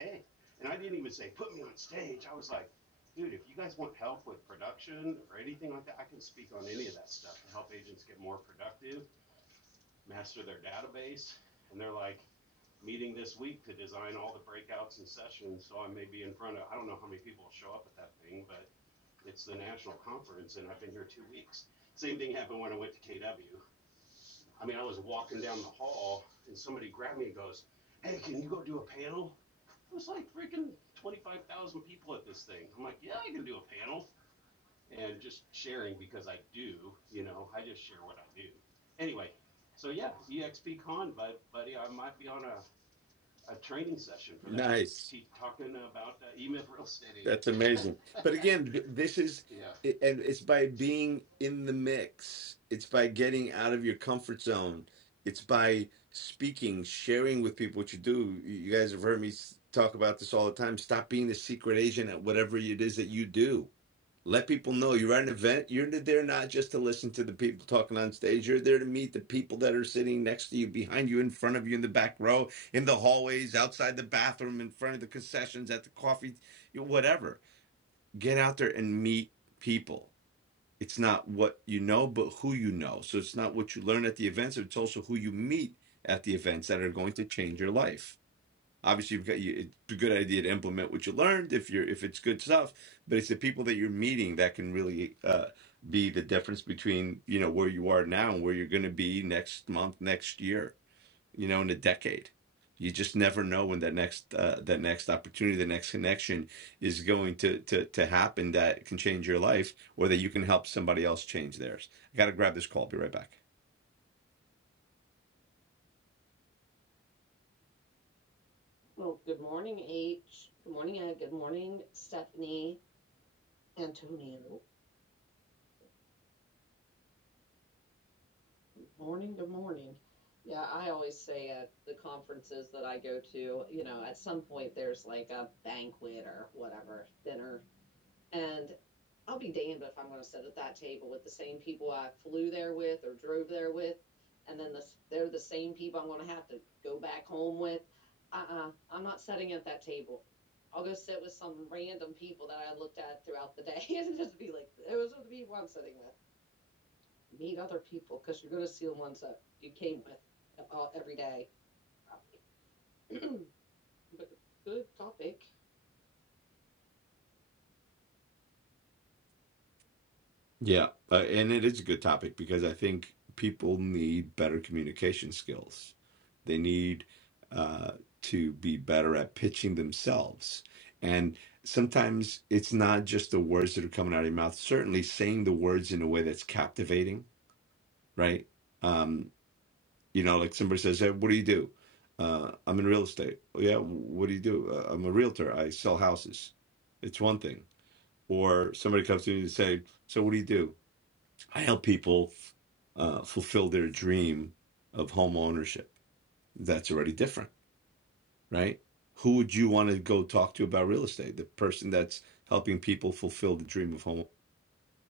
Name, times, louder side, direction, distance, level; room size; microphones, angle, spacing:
voice 1, 0.0-2.7 3.2-9.8 10.1-12.3 12.8-18.7 19.2-29.4 29.7-34.5 34.9-38.6 39.0-42.7 43.4-44.7 45.1-47.9 48.1-48.3 48.6-48.8 49.5-49.8, right 2 dB, 5° right, 1.9 m, -45 dB
voice 2, 44.5-45.1 47.3-47.9 48.2-49.4 49.8-54.8 55.3-55.9 56.1-63.7 64.3-77.4 78.1-79.3 79.6-80.0 80.9-85.7 86.0-88.1 88.8-95.5 95.8-100.7 101.4-102.2 102.8-111.9 112.1-113.3 170.6-173.1 173.4-175.9 176.5-177.0 177.5-178.0 178.2-187.2 188.2-188.4 188.8-189.3 190.1-191.7 192.2-196.5 197.0-197.6 198.3-199.8 200.1-200.7 201.5-202.5 203.0-204.5 204.9-205.8 206.6-207.5 208.5-208.7 209.2-212.2 212.5-214.2, right 4 dB, 50° right, 0.5 m, -30 dB
voice 3, 119.0-122.8 123.8-124.6 128.7-130.0 130.4-137.7 138.3-138.8 139.3-143.9 144.4-150.2 150.7-156.1 157.3-159.3 159.6-160.2 160.7-161.4 162.1-162.2 163.1-163.5 164.1-164.3 164.7-165.5, right 2 dB, 30° left, 1.6 m, -41 dB
3.5 x 3.2 x 3.6 m
head